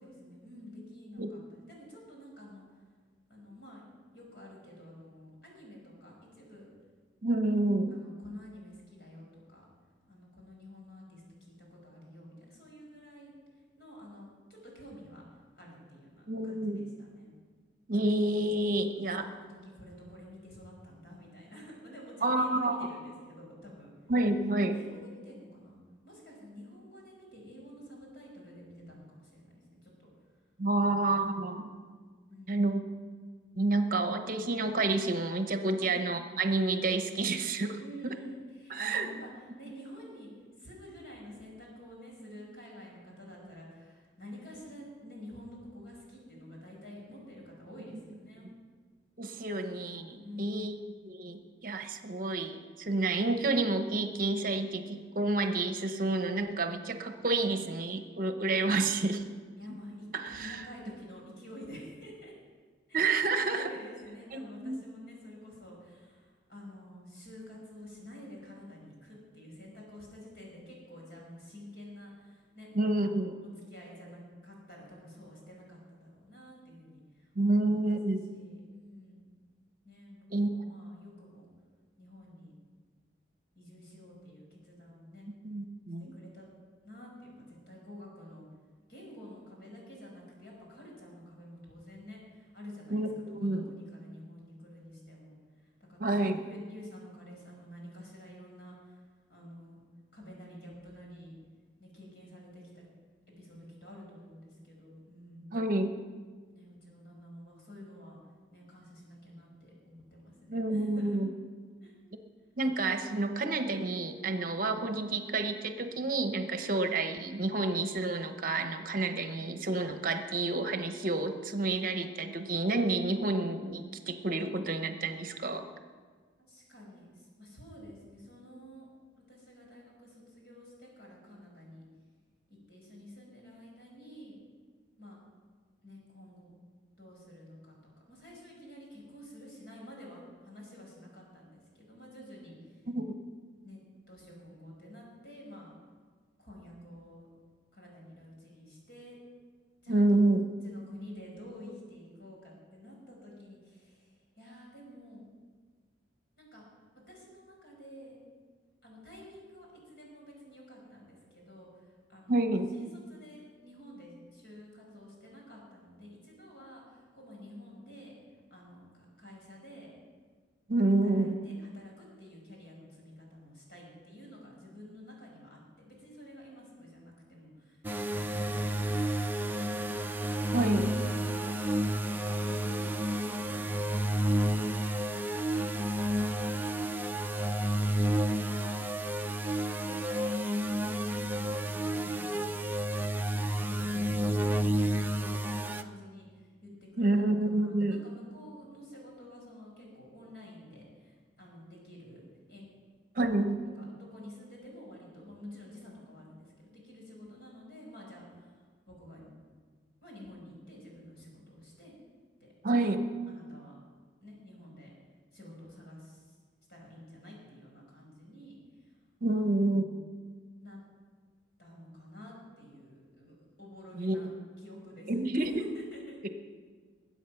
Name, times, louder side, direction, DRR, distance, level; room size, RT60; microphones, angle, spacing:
voice 1, 0.0-2.6 3.3-3.8 4.1-6.7 7.9-9.7 10.1-13.3 13.8-17.3 18.9-23.9 24.7-25.8 26.0-30.1 30.8-31.1 32.3-32.8 35.7-36.0 37.8-39.3 39.5-40.3 40.6-48.5 50.2-50.8 59.6-62.3 62.9-63.1 63.4-72.7 72.9-73.2 73.7-79.2 79.8-81.5 82.0-82.5 83.5-85.3 86.0-86.5 86.8-88.4 88.9-99.0 99.3-99.8 100.1-101.4 101.8-102.8 103.4-105.5 106.5-108.2 108.5-111.2 111.8-111.9 126.4-128.9 129.3-131.8 132.5-134.4 135.0-135.2 135.8-136.5 137.0-137.8 138.1-142.8 143.6-143.8 144.1-145.7 146.4-147.3 147.7-149.2 149.8-150.2 150.6-155.2 156.4-156.6 156.9-158.2 158.8-168.1 168.5-169.9 171.0-178.9 179.4-179.9 180.6-185.9 186.2-186.7 187.3-187.6 188.0-188.1 188.4-188.9 189.8-192.4 193.3-202.2 202.5-202.7 203.2-203.4 203.8-208.6 208.9-209.3 210.0-211.9 212.4-212.5 212.8-212.9 213.3-213.8 214.2-214.9 215.3-216.3 216.7-218.9 219.3-220.1 220.6-220.8 221.6-224.3 224.6-226.2, equal, 55° left, -2 dB, 5.2 m, -50 dB
voice 2, 7.2-8.0 16.3-16.9 17.9-19.2 22.2-22.8 24.1-24.7 30.6-31.7 32.5-32.8 33.6-37.8 38.0-38.2 38.7-39.1 49.2-50.7 51.1-59.2 60.1-60.6 62.9-63.7 64.3-64.7 72.7-73.4 77.3-78.2 80.3-80.5 85.4-86.1 92.9-93.7 96.0-96.4 105.5-106.0 110.5-111.3 112.6-125.6 142.9-143.2 149.9-150.4 162.3-162.7 170.7-171.4 180.5-180.9 197.0-198.0 203.2-203.6 212.6-213.0 219.2-219.8 223.9-224.2 225.1-225.6, right 2 dB, 45° right, 7 dB, 0.9 m, -29 dB
sound 1, 177.8-195.8, right 1 dB, 10° right, 0.4 m, -31 dB
21.5 x 8.4 x 5.9 m, 1.6 s
head